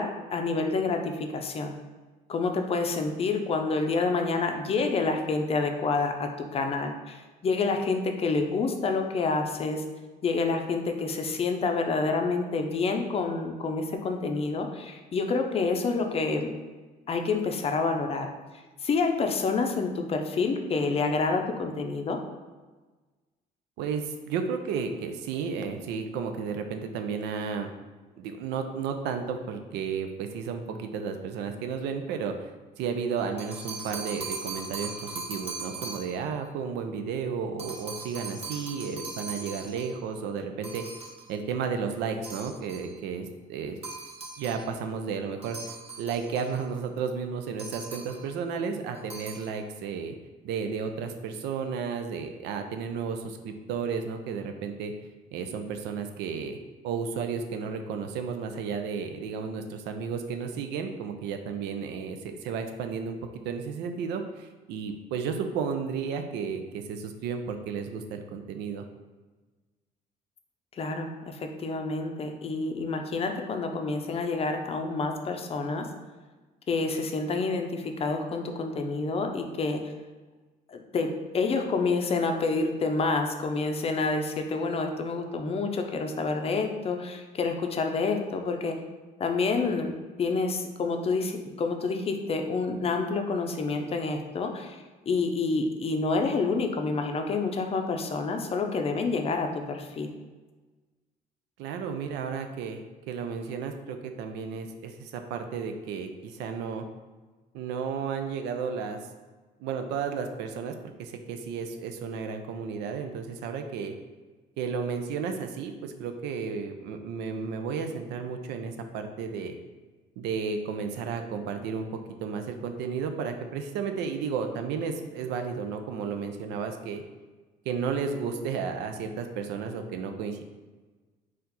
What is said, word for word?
a nivel de gratificación. ¿Cómo te puedes sentir cuando el día de mañana llegue la gente adecuada a tu canal? Llegue la gente que le gusta lo que haces, llegue la gente que se sienta verdaderamente bien con, con ese contenido. Y yo creo que eso es lo que hay que empezar a valorar. ¿Sí hay personas en tu perfil que le agrada tu contenido? Pues yo creo que, que sí, eh, sí, como que de repente también ha, digo, no, no tanto porque pues sí son poquitas las personas que nos ven, pero sí ha habido al menos un par de, de comentarios positivos, ¿no? Como de, ah, fue un buen video, o, o sigan así, eh, van a llegar lejos, o de repente el tema de los likes, ¿no? Que, que eh, ya pasamos de a lo mejor likearnos nosotros mismos en nuestras cuentas personales a tener likes eh, de, de otras personas, de, a tener nuevos suscriptores, ¿no? Que de repente eh, son personas que, o usuarios que no reconocemos más allá de, digamos, nuestros amigos que nos siguen, como que ya también eh, se, se va expandiendo un poquito en ese sentido. Y pues yo supondría que, que se suscriben porque les gusta el contenido. Claro, efectivamente. Y imagínate cuando comiencen a llegar aún más personas que se sientan identificados con tu contenido y que te- ellos comiencen a pedirte más, comiencen a decirte, bueno, esto me gustó mucho, quiero saber de esto, quiero escuchar de esto, porque también tienes, como tú, dici- como tú dijiste, un amplio conocimiento en esto y, y y no eres el único, me imagino que hay muchas más personas, solo que deben llegar a tu perfil. Claro, mira, ahora que, que lo mencionas, creo que también es, es esa parte de que quizá no, no han llegado las, bueno, todas las personas, porque sé que sí es, es una gran comunidad. Entonces ahora que, que lo mencionas así, pues creo que me, me voy a centrar mucho en esa parte de, de comenzar a compartir un poquito más el contenido para que precisamente, y digo, también es, es válido, ¿no? Como lo mencionabas, que, que no les guste a, a ciertas personas o que no coincida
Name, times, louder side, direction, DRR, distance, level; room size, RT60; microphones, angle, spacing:
voice 1, 0.0-1.7 2.3-9.8 10.2-16.5 17.1-18.3 18.8-22.2 70.8-75.9 76.7-79.8 80.7-88.8 89.2-89.9 90.2-94.8 95.1-100.1, left 4 dB, 35° left, 4 dB, 0.5 m, -28 dB
voice 2, 23.8-27.7 28.2-32.5 32.8-40.8 41.3-43.8 44.4-45.6 46.0-50.1 50.4-54.9 55.3-56.6 56.8-63.2 63.4-68.8 101.6-102.8 103.1-106.9 107.5-109.0 109.6-113.9 114.6-119.6 120.2-127.0 127.7-130.4, right 6 dB, 90° right, 6 dB, 0.5 m, -33 dB
sound 1, 33.2-36.3 37.6-40.0 40.6-41.3 42.2-42.9 43.8-44.7 45.4-46.6 47.6-48.3 48.9-49.5, right 3 dB, 35° right, 0.9 m, -39 dB
4.3 x 2.4 x 4.0 m, 1.3 s
cardioid pair, 110°, 17 cm